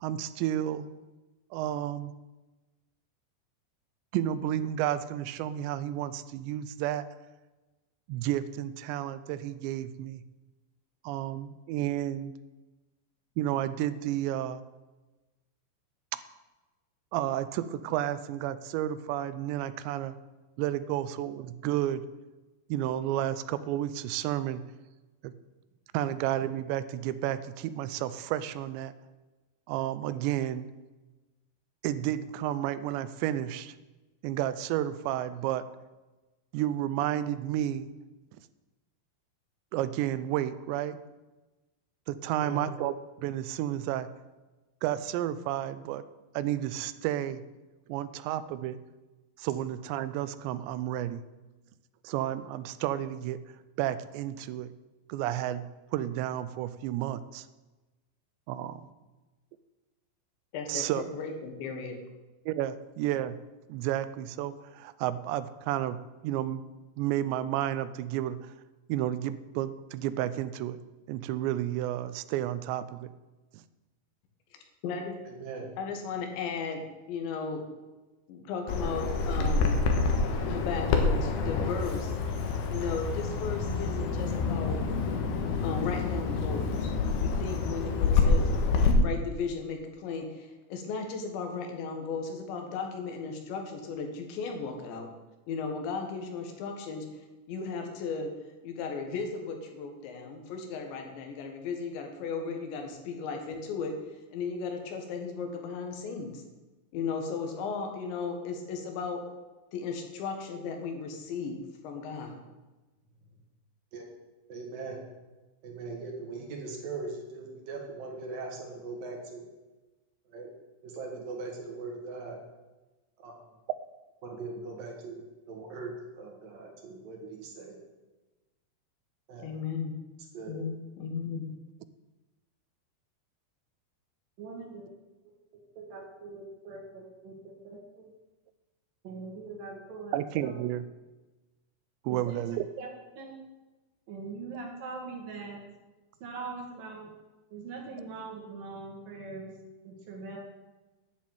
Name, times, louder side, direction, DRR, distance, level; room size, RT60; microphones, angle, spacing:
voice 1, 0.0-0.9 1.5-2.1 4.1-7.1 8.1-10.2 11.0-12.3 13.4-14.6 17.1-20.1 20.6-22.0 22.7-24.6 25.2-25.3 25.9-28.9 29.7-30.7 31.8-33.8 34.2-35.6 36.5-37.9 39.7-41.0 42.1-42.9 43.2-44.1 44.8-46.0 46.3-47.4 47.9-48.8 49.4-51.2 52.0-53.4 53.8-54.7 55.1-55.6 55.9-57.5 58.5-58.9 60.7-61.0 62.5-63.4 63.7-66.0 66.2-66.6 67.0-68.5 68.9-70.8 71.1-73.1 73.5-73.6 79.4-79.5 140.1-140.9 142.0-142.7, right 12 dB, 85° right, 14 dB, 2.9 m, -31 dB
voice 2, 60.5-62.0 74.8-75.2 75.8-77.7 78.3-79.8 80.5-82.1 82.7-84.8 85.6-88.5 88.9-95.1 95.5-97.1 97.5-98.3 98.6-103.9 104.3-106.4 106.9-109.2 109.7-112.4 129.4-130.0 130.5-131.4, left 5 dB, 90° left, 4 dB, 4.0 m, -36 dB
voice 3, 75.3-75.7 113.9-114.1 114.5-115.0 115.6-119.5 120.3-120.5 120.8-122.4 123.2-123.4 124.2-127.8 129.3-129.5 130.3-130.6 134.4-134.9 135.8-138.1 139.0-140.6 142.1-142.4 142.8-143.4 144.1-145.6 146.2-147.1 147.5-149.5 149.9-150.4, right 3 dB, 60° right, 1 dB, 3.5 m, -41 dB
Bird vocalization bird call bird song, 78.7-88.9, left 4 dB, 70° left, 3.1 m, -27 dB
10.5 x 7.3 x 9.1 m, 1.2 s
omnidirectional pair, 5.0 m